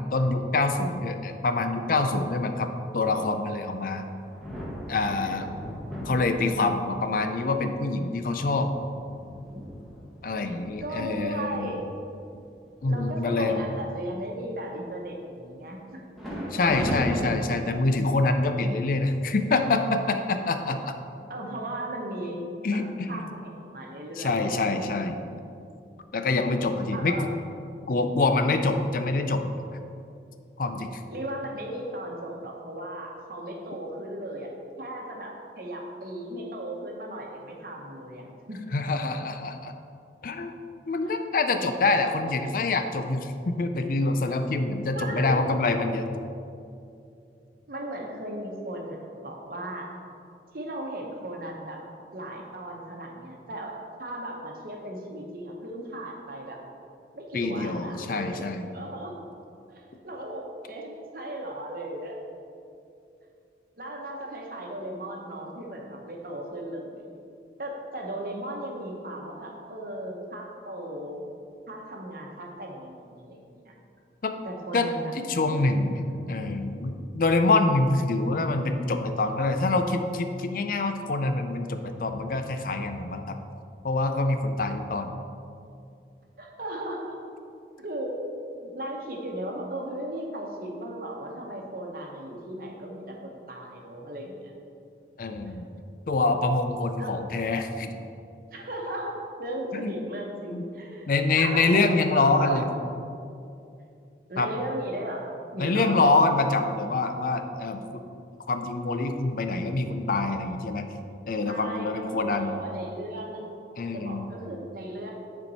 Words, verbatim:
ต้นยุคเก้าสิบเนี่ยประมาณยุคเก้าสิบเนี่ยมันครับตัวละครมันเลยออกมาอ่าเขาเลยตีความประมาณนี้ว่าเป็นผู้หญิงที่เขาชอบอะไรอย่างนี้เออก็เลยใช่ใช่ใช่ใช่แต่มือถือโคนันก็เปลี่ยนเรื่อยๆนะเออเพราะว่ามันมีภาคใหม่มาเรื่อยๆใช่ใช่ใช่แล้วก็ยังไม่จบทีไม่กลัวกลัวมันไม่จบจะไม่ได้จบความจริงเรียกว่ามันไม่มีตอนจบหรอกเพราะว่าเขาไม่โตขึ้นเลยอ่ะแค่จะแบบขยับปีให้โตขึ้นมาหน่อยยังไม่ทำเลยอ่ะมันน่าจะจบได้แหละคนเขียนก็อยากจบแต่คือสำหรับพิมพ์มันจะจบไม่ได้เพราะกำไรมันเยอะมันเหมือนเคยมีคนบอกว่าที่เราเห็นโคนันแบบหลายตอนขนาดนี้แต่ถ้าแบบมาเทียบเป็นชีวิตจริงเพิ่งผ่านไปแบบปีเดียวใช่ใช่เราเอ๊ะใช่หรออะไรอย่างเงี้ยน่าจะคล้ายๆโดเรมอนน้องที่เหมือนแบบไม่โตขึ้นเลยแต่แต่โดเรมอนยังมีความแบบเออภาคโตภาคทำงานภาคแต่งงานอะไรอย่างเงี้ยก็ที่ช่วงหนึ่งเออโดเรมอนถือว่ามันเป็นจบในตอนก็ได้ถ้าเราคิดคิดคิดง่ายๆว่าคนนั้นมันเป็นจบในตอนมันก็คล้ายๆกันของมันครับเพราะว่าก็มีคนตายในตอนคือนั่งคิดอยู่เนี่ยว่าเออไม่มีใครคิดบ้างหรอกว่าทำไมโคนันอยู่ที่ไหนก็มีแต่คนตายอะไรอย่างเงี้ยเออตัวประมงคลของแท้เรื่องจริงเรื่องจริงในในในเรื่องยังล้อกันเลยครับในเรื่องล้อกันประจำเลยว่าว่าความจริงโมลิคุณไปไหนก็มีคนตายอะไรอย่างเงี้ยใช่ไหมเออแต่ความจริงเราเป็นโคนันเออ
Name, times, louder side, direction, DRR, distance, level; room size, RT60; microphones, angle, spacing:
voice 1, 0.0-4.0 4.9-5.5 6.1-8.7 10.2-11.7 12.8-13.6 16.5-20.9 22.6-23.3 24.2-25.2 26.1-27.3 27.9-29.5 30.6-31.0 38.7-39.7 40.2-40.5 40.9-46.1 57.3-58.7 74.2-74.3 74.7-74.9 75.2-76.0 76.3-83.4 83.8-85.1 95.2-95.6 96.1-97.9 99.7-99.9 100.5-100.7 101.1-102.6 104.4-104.5 105.6-108.0 108.5-110.9 111.3-112.5 113.8-114.3, left 3 dB, 50° left, 7 dB, 0.4 m, -25 dB
sound 1, 3.9-6.9 7.6-7.7 8.2-11.8 12.3-12.5 12.8-13.2 13.6-14.4 16.2-17.3, equal, ahead, 1.3 m, -37 dB
voice 2, 10.8-11.8 12.8-16.0 21.3-22.4 22.7-22.8 23.1-25.1 26.9-27.2 31.1-38.6 41.8-42.0 44.9-45.5 47.7-49.9 50.5-51.8 52.1-53.7 54.0-56.6 57.1-58.5 58.7-59.2 59.7-62.2 63.8-67.1 67.6-71.2 71.7-73.7 74.4-75.1 75.5-76.0 86.4-87.2 87.8-88.1 88.6-94.5 95.5-95.6 97.0-97.2 98.5-101.1 101.4-102.6 104.3-106.3 111.5-113.4 113.9-115.1, right 1 dB, 50° right, 0 dB, 1.0 m, -36 dB
9.6 x 4.4 x 4.2 m, 2.6 s
head